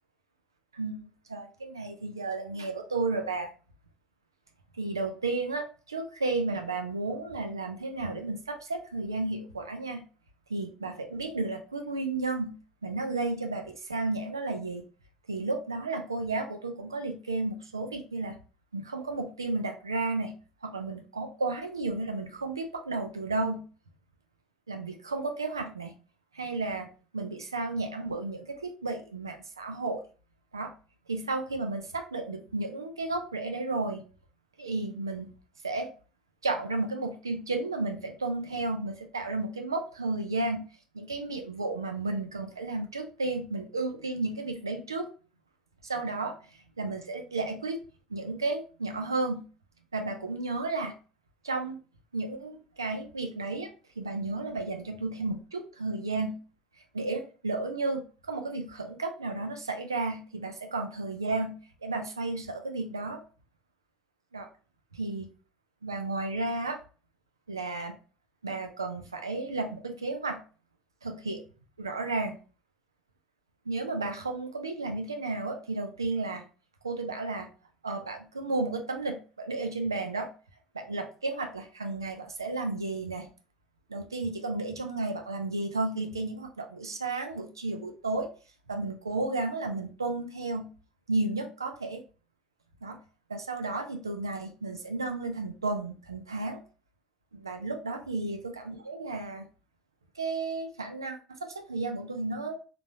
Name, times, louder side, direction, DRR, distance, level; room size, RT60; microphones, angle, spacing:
voice 1, 0.7-3.5 4.8-10.0 10.5-12.6 12.8-14.8 15.3-18.3 18.7-20.3 20.6-23.6 24.7-25.9 26.3-26.9 27.1-30.0 30.5-30.7 31.1-34.0 34.6-35.3 35.6-35.9 36.4-40.7 40.9-45.1 45.8-46.3 46.8-47.8 48.1-49.4 49.9-51.0 51.4-51.8 52.1-53.7 54.0-56.4 56.9-63.2 64.3-64.5 64.9-65.3 65.8-66.8 67.5-67.9 68.4-70.4 71.0-71.4 71.8-72.4 73.7-76.4 76.8-77.5 77.8-80.3 80.7-83.3 83.9-88.3 88.7-90.7 91.1-92.0 92.8-93.0 93.3-96.6 97.3-99.4 100.2-102.5, right 3 dB, 85° right, 5 dB, 0.5 m, -33 dB
3.5 x 2.9 x 2.6 m, 0.35 s
figure-of-eight pair, 55°, 2 cm